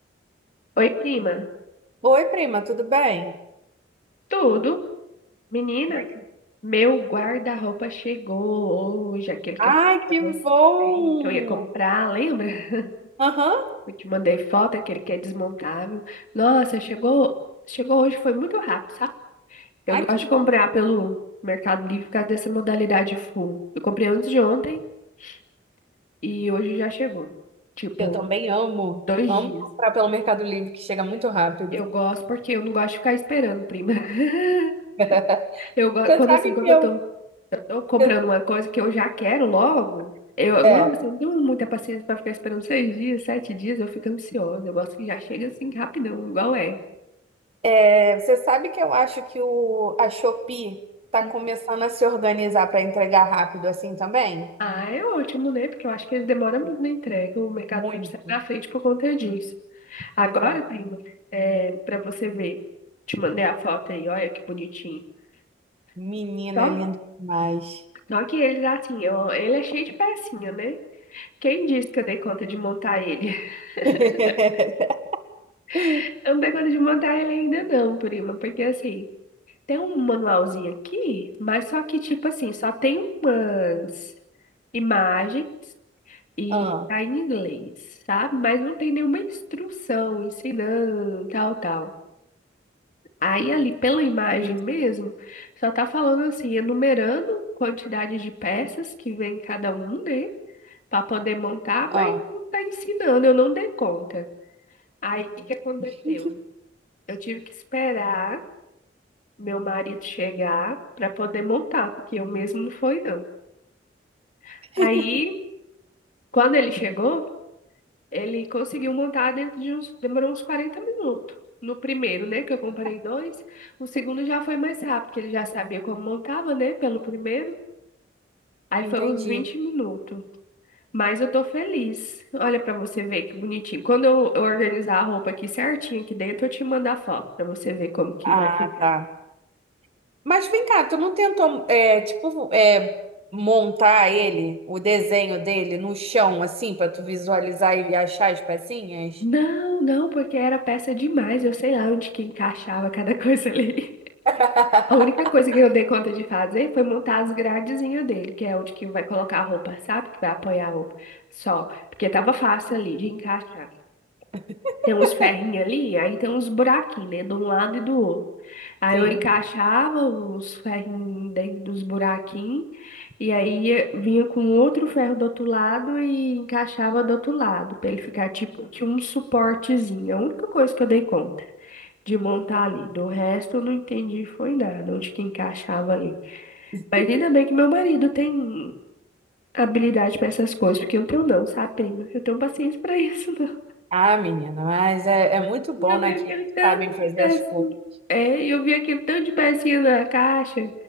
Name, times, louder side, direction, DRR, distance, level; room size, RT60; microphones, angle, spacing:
voice 1, 0.8-1.5 4.3-4.8 5.5-6.1 6.6-9.7 10.2-10.3 11.0-12.9 14.0-17.3 17.7-19.1 19.5-21.2 21.4-23.6 23.8-24.8 25.2-25.4 26.2-27.3 27.8-28.3 29.1-29.6 31.7-34.7 35.8-37.0 37.5-40.1 40.4-46.8 51.2-51.3 54.6-57.8 58.3-59.5 59.9-61.0 61.3-62.6 63.1-65.0 66.5-66.8 68.1-70.8 71.1-73.9 75.7-79.1 79.7-83.9 84.7-85.4 86.4-87.7 88.1-91.9 93.2-100.3 100.9-104.3 105.0-106.3 107.1-107.4 107.7-108.4 109.4-113.2 114.4-115.3 116.3-117.2 118.1-121.2 121.6-127.5 128.7-130.2 130.9-138.5 149.2-153.9 154.9-163.7 164.9-168.2 168.5-181.3 181.6-188.7 189.5-193.5 195.8-196.8 197.2-197.7 198.1-200.7, left 1 dB, 45° left, 7 dB, 2.7 m, -23 dB
voice 2, 2.0-3.3 9.6-11.6 13.2-13.7 19.9-20.0 28.0-29.0 29.3-29.5 29.8-31.8 35.0-35.7 36.1-36.9 38.0-38.1 40.6-40.9 47.6-50.8 51.1-54.5 57.7-58.1 60.2-60.6 66.0-67.8 73.8-75.0 75.7-76.1 86.5-86.9 94.4-94.5 101.9-102.2 106.0-106.3 114.8-115.1 128.8-129.5 138.2-139.1 140.3-142.9 143.3-149.2 154.3-155.1 164.3-165.3 168.9-169.2 186.7-187.0 193.9-196.4 196.6-197.7, right 3 dB, 35° right, 10 dB, 1.8 m, -21 dB
28.0 x 19.5 x 8.8 m, 0.87 s
head